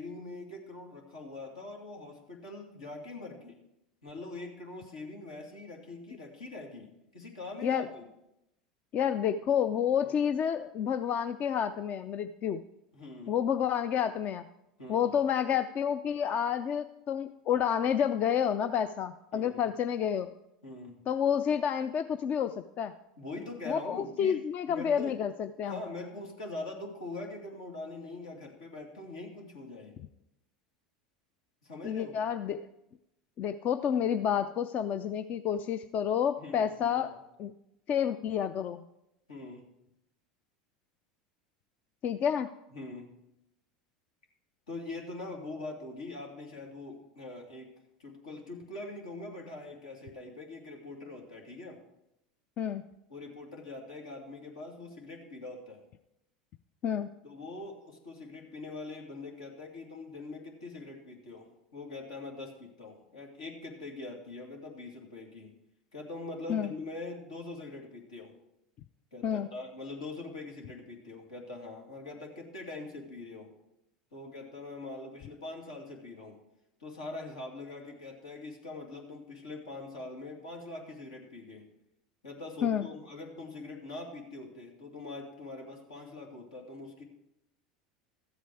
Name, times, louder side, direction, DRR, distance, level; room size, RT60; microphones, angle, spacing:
voice 1, 0.0-3.6 4.0-8.1 10.0-10.2 12.9-13.3 14.8-15.1 19.3-19.6 20.6-21.0 23.2-24.4 24.7-25.2 25.6-29.9 31.6-32.1 36.4-37.2 39.3-39.6 42.7-43.1 44.7-47.7 48.0-51.8 53.1-55.8 57.2-65.5 65.9-68.3 69.1-73.5 74.1-76.4 76.8-81.6 82.2-87.0, left 2 dB, 80° left, 0 dB, 2.5 m, -43 dB
voice 2, 8.9-12.6 13.3-14.4 14.9-20.3 21.1-22.9 23.7-25.8 31.8-32.7 33.4-37.1 37.4-37.5 37.9-38.8 42.0-42.5 52.6-52.8 56.8-57.1 66.5-66.7 69.2-69.5 82.6-82.9, left 8 dB, 45° left, 10 dB, 0.4 m, -29 dB
14.0 x 8.2 x 4.7 m, 0.86 s
hypercardioid pair, 80°, 4 cm